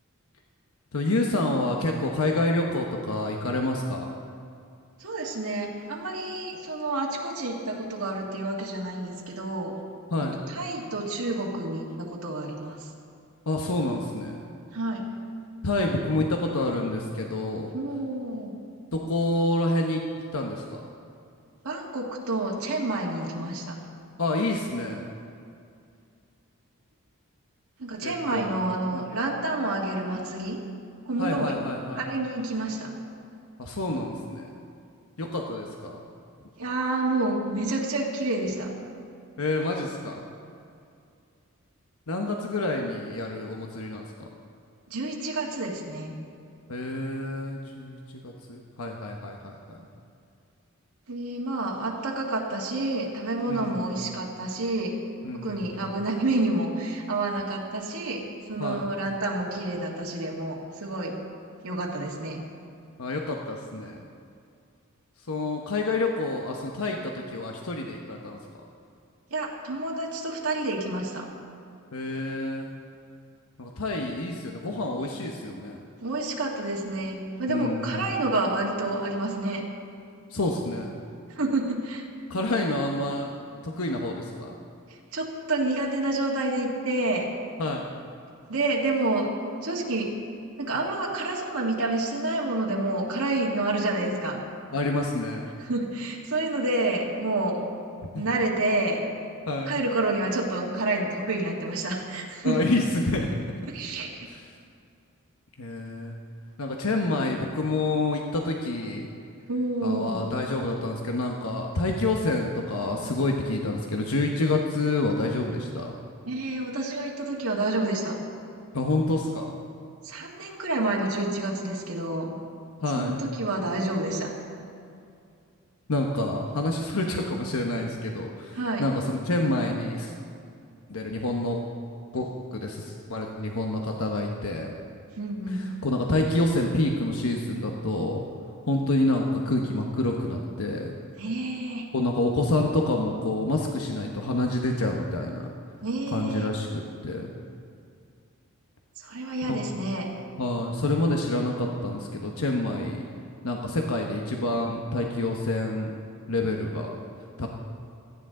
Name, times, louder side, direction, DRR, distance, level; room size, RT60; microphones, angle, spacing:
voice 1, 0.9-4.1 10.1-10.4 13.5-14.4 15.6-17.7 18.9-20.0 20.3-20.8 24.2-25.1 28.0-28.5 28.9-29.1 31.2-32.0 33.6-34.5 35.2-36.0 39.4-40.2 42.1-44.3 46.7-48.0 48.2-49.8 53.5-53.8 55.2-55.6 58.6-58.9 63.0-64.0 65.3-68.4 71.9-72.7 73.6-75.8 77.5-78.1 80.3-81.0 82.3-83.3 83.6-84.5 87.6-87.8 94.7-95.5 98.1-98.2 99.5-99.8 102.4-103.4 104.3-104.5 105.6-106.1 106.6-109.1 109.8-115.9 118.7-119.5 122.8-123.2 125.9-130.1 130.9-131.6 132.1-134.7 135.5-138.2 138.6-141.0 141.9-145.5 146.1-147.3 149.4-149.6 150.4-153.0 153.4-155.9 156.3-157.0 157.4-157.6, left 2 dB, 80° left, 1 dB, 1.0 m, -28 dB
voice 2, 5.0-9.7 10.3-12.9 14.7-15.1 17.7-18.5 21.6-23.8 27.8-30.6 31.0-31.6 32.0-32.9 36.6-38.7 44.9-46.2 51.1-55.0 55.4-58.2 58.5-61.1 61.6-62.4 69.3-71.3 76.0-79.6 81.3-82.1 85.1-87.3 88.5-89.3 89.6-90.1 90.6-94.4 95.6-97.6 98.1-99.0 99.7-102.7 103.7-104.3 109.5-110.3 116.2-118.2 120.0-122.4 122.9-124.3 128.5-128.8 135.2-135.6 141.2-141.8 145.8-146.5 149.0-150.1, right 2 dB, 90° right, -3 dB, 1.8 m, -29 dB
17.0 x 13.5 x 3.8 m, 2.4 s
head